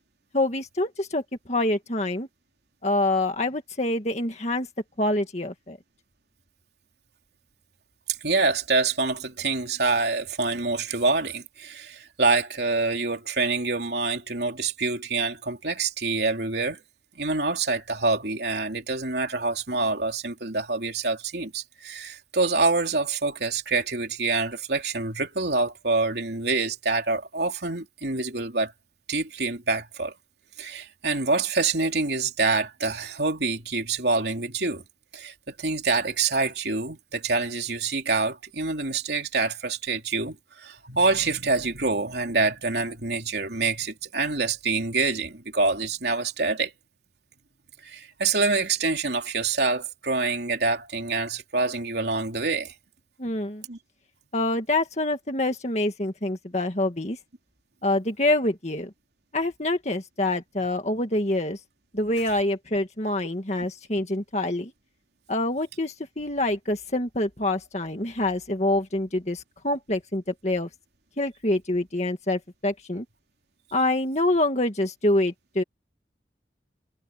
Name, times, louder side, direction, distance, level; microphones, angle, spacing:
voice 1, 0.3-2.3 2.8-4.7 5.0-5.8 53.2-53.6 54.3-57.2 57.8-58.9 59.3-61.6 61.9-64.7 65.3-70.7 71.2-73.0 73.7-75.6, left 1 dB, 40° left, 2.0 m, -26 dB
voice 2, 8.2-16.8 17.1-28.7 29.1-30.1 30.6-34.8 35.1-46.7 47.8-52.7 53.7-53.8, right 3 dB, 65° right, 3.3 m, -26 dB
head